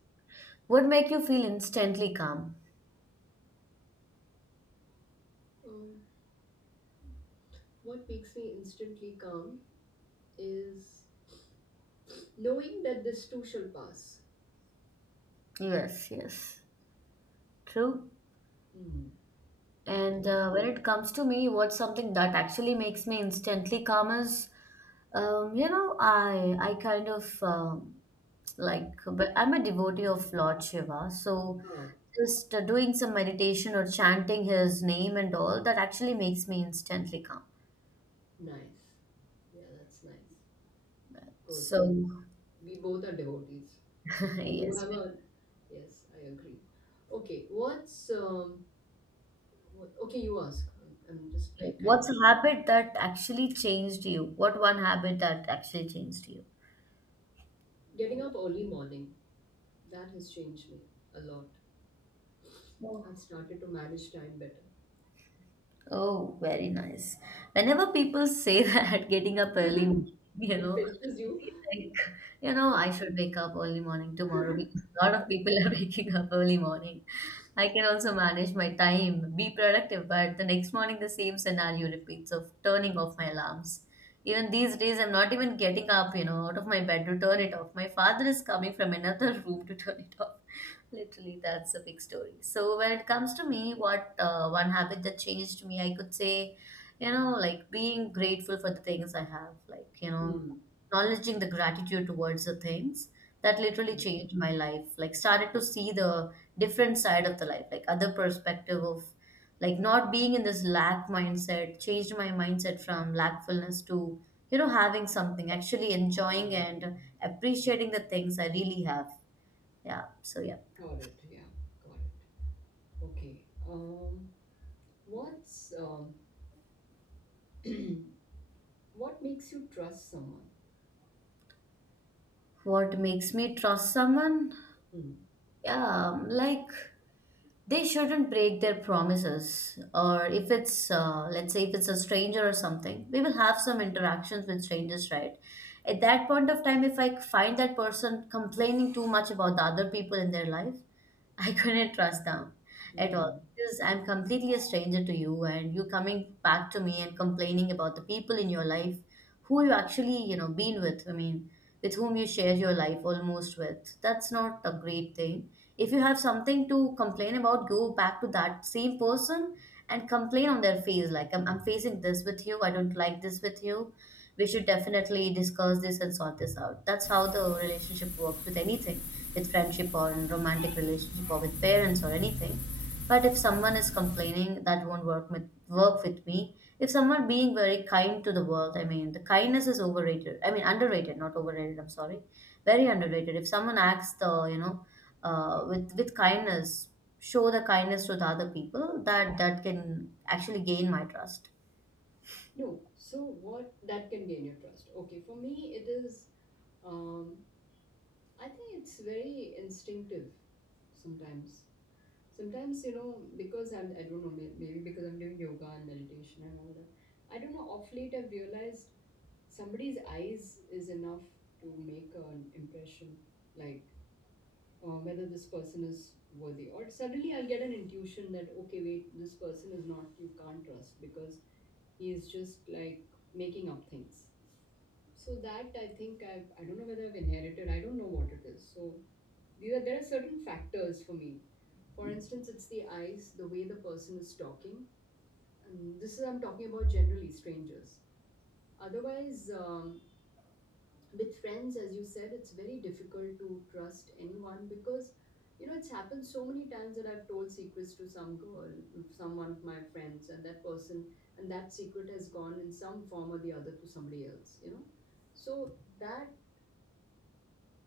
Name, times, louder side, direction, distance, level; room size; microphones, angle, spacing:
voice 1, 0.3-2.6 15.6-16.5 17.7-18.1 19.9-28.0 28.6-31.6 32.1-37.4 41.5-42.3 44.0-44.7 51.6-56.4 62.8-63.1 65.9-70.0 70.4-70.8 71.7-74.6 75.0-83.8 84.2-100.4 100.9-103.0 103.4-109.1 109.6-114.2 114.5-119.1 119.8-120.6 132.6-134.7 135.6-136.9 137.7-150.8 151.4-159.0 159.5-161.5 161.8-165.5 165.8-182.7 183.1-186.5 186.8-194.8 195.2-196.8 197.2-201.4 202.3-202.5 242.0-242.2, right 1 dB, 10° right, 0.6 m, -30 dB
voice 2, 5.6-6.0 7.0-7.1 7.8-9.6 10.4-11.0 11.3-11.5 12.1-14.2 18.7-19.2 20.2-20.3 31.6-31.9 38.4-38.9 39.5-40.2 41.4-41.7 42.6-43.8 44.4-45.2 45.7-46.6 47.1-48.6 49.5-52.1 57.9-59.1 59.8-60.8 61.1-61.4 62.4-62.7 63.0-64.7 69.6-70.0 70.5-71.6 74.2-74.7 77.3-77.5 100.2-100.6 103.9-104.0 120.8-121.6 121.8-122.1 123.0-124.3 125.1-126.1 127.6-128.1 128.9-130.5 134.9-135.2 152.9-153.5 202.5-206.2 206.8-207.4 208.4-210.3 211.0-211.6 212.4-216.9 217.3-218.8 219.5-221.3 221.6-223.2 223.5-223.8 224.8-231.4 232.0-233.0 233.3-234.1 235.2-239.0 239.6-241.4 242.0-244.8 245.6-248.0 248.8-250.0 251.1-255.1 255.6-261.0 261.4-264.9 265.3-266.3, right 1 dB, 25° left, 4.9 m, -41 dB
sound 1, 177.0-184.3, left 2 dB, 50° left, 1.6 m, -38 dB
15.5 x 6.5 x 2.7 m
head